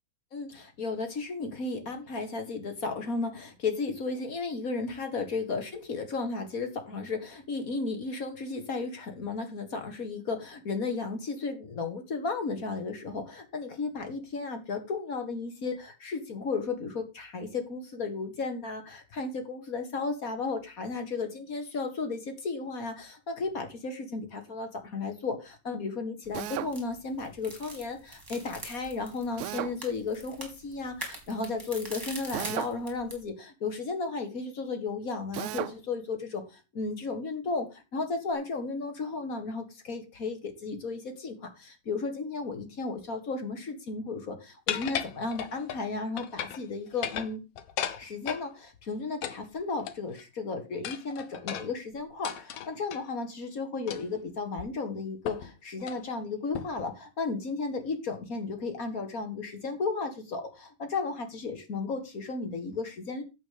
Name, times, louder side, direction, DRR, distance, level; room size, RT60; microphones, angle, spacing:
voice 1, 0.3-47.4 48.0-63.2, left 4 dB, 40° left, 7 dB, 1.3 m, -34 dB
sound 1, 26.2-33.2, right 1 dB, 5° right, 3.0 m, -44 dB
Drill, 26.3-26.7 29.4-29.7 32.3-32.8 35.3-35.7, right 13 dB, 80° right, 1.7 m, -34 dB
sound 2, 44.7-45.8 46.2-46.7 46.9-48.5 49.2-50.2 50.8-53.0 53.9-54.2 54.6-54.7 55.3-55.5 55.8-56.0 56.5-56.9, left 10 dB, 80° left, 1.3 m, -36 dB
8.9 x 7.5 x 5.2 m, 0.28 s
omnidirectional pair, 4.1 m